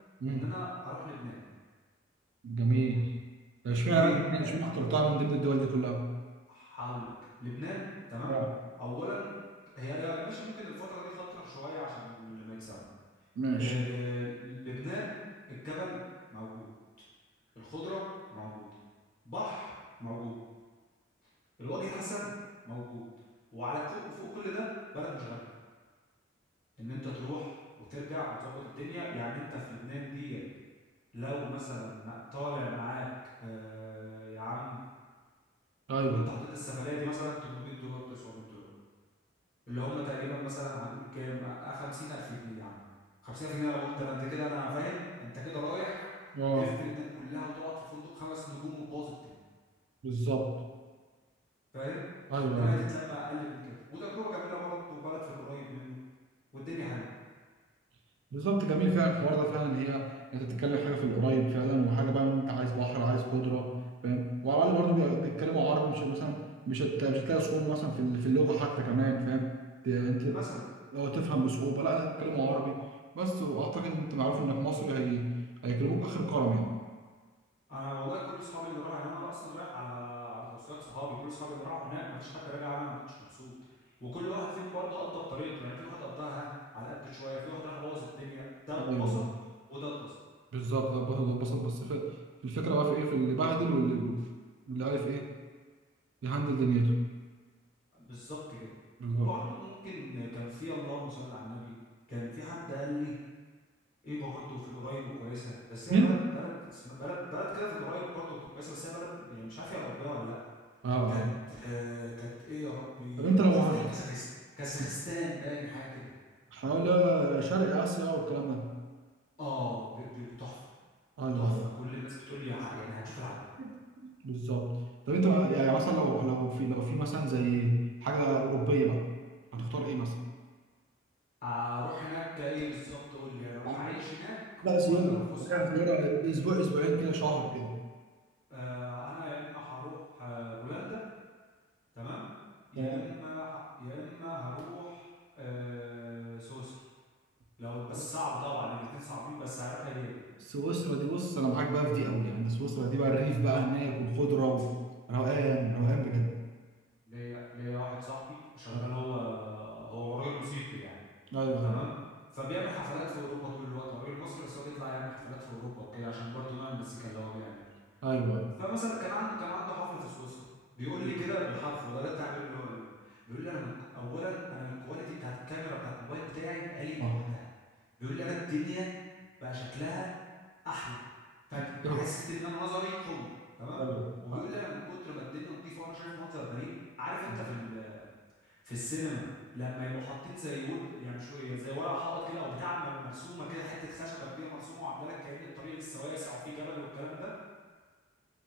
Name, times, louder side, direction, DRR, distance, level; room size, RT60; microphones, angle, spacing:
voice 1, 0.3-1.4 3.9-4.6 6.5-7.1 7.4-8.4 8.8-9.3 9.7-12.9 13.6-15.1 15.5-16.0 16.3-16.7 17.5-18.0 18.3-18.7 19.2-19.7 20.0-20.4 21.6-22.3 22.6-23.0 23.5-24.7 24.9-25.4 26.8-27.5 27.8-30.4 31.1-33.1 33.4-34.8 36.0-38.7 39.7-42.8 43.2-46.1 46.5-49.4 51.7-52.0 52.5-56.0 56.5-57.0 70.2-70.6 77.7-82.9 83.3-83.5 84.0-86.5 86.7-89.2 89.7-90.1 97.9-98.7 99.1-101.7 102.1-103.1 104.0-110.3 111.1-111.2 111.5-113.5 113.7-114.3 114.6-116.1 119.4-120.6 121.3-123.3 131.4-134.4 134.7-135.1 135.5-135.6 138.5-141.0 141.9-142.3 142.7-145.1 145.3-146.7 147.6-150.2 157.1-160.9 161.6-161.9 162.3-167.6 168.6-177.4 178.0-178.9 179.4-180.1 180.6-181.0 181.5-183.3 183.6-183.9 184.2-188.1 188.4-189.2 189.5-197.3, left 1 dB, 50° left, -11 dB, 1.0 m, -39 dB
voice 2, 2.4-3.1 3.6-6.1 8.3-8.5 13.4-13.7 35.9-36.3 46.3-46.7 50.0-50.5 52.3-52.7 58.3-63.7 64.0-69.6 69.8-70.4 70.9-72.8 73.1-75.3 75.6-76.7 88.8-89.3 90.5-92.1 92.4-94.2 94.7-95.3 96.2-96.9 99.0-99.3 105.9-106.2 110.8-111.3 113.2-113.8 114.8-114.9 116.5-118.7 121.2-121.6 123.6-124.7 125.1-129.0 129.5-130.2 133.6-134.0 134.6-137.7 142.8-143.1 148.0-148.1 150.5-154.7 155.1-156.3 158.7-158.8 161.3-161.8 168.0-168.5 171.0-171.1 177.0-177.2 181.5-182.0 183.8-184.4, right 3 dB, 85° right, 2 dB, 0.3 m, -29 dB
2.9 x 2.4 x 2.7 m, 1.4 s
head